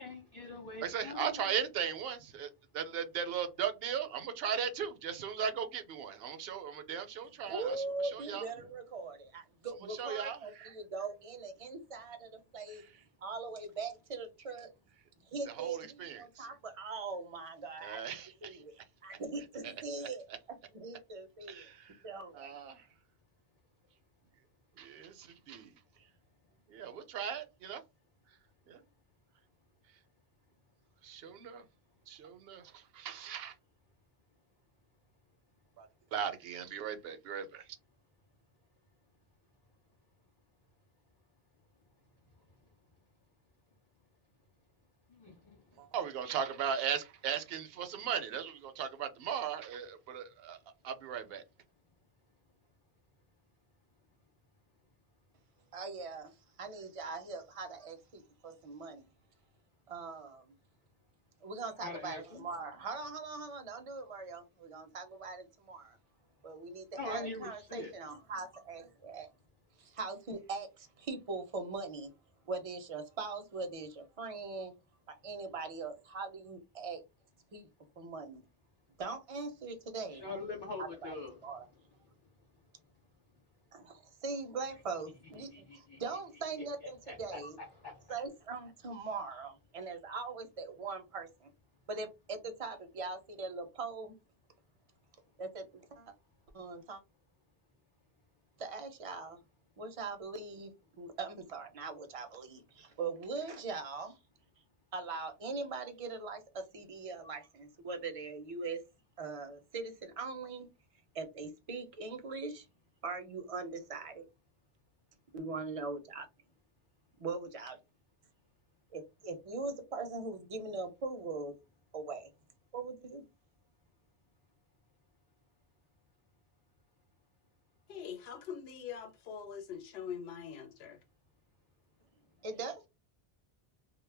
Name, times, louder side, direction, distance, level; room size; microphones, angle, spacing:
voice 1, 0.0-1.3 45.1-45.6 61.8-62.4 67.0-67.9 80.2-81.3 85.5-86.0 87.1-87.2 87.8-88.0, left 2 dB, 35° left, 0.5 m, -42 dB
voice 2, 0.8-7.8 8.0-8.5 10.0-10.7 12.7-12.8 15.5-16.5 17.8-18.6 19.6-19.7 21.5-22.0 22.3-22.9 24.8-25.7 26.7-27.8 28.7-28.8 31.0-31.6 32.1-33.6 35.8-37.7 45.8-50.6 50.8-51.4, right 8 dB, 70° right, 0.8 m, -38 dB
voice 3, 7.5-12.8 13.2-14.7 15.2-18.2 18.4-20.2 20.7-21.7 22.0-22.8 55.7-59.1 59.9-60.4 61.4-66.0 66.4-69.3 69.8-72.1 72.5-74.7 75.1-77.0 77.5-77.7 78.0-78.4 79.0-80.3 80.8-81.2 81.4-81.7 83.7-87.6 88.1-91.5 91.9-94.1 95.4-96.1 96.5-97.0 98.6-99.4 99.8-104.2 104.9-108.8 109.2-110.7 111.1-112.7 113.0-114.3 115.3-116.3 117.2-117.8 118.9-121.5 121.9-122.3 122.7-123.2 132.4-132.8, right 4 dB, 45° right, 0.5 m, -41 dB
voice 4, 127.9-131.0, left 7 dB, 75° left, 0.9 m, -43 dB
2.2 x 2.0 x 3.2 m
omnidirectional pair, 1.1 m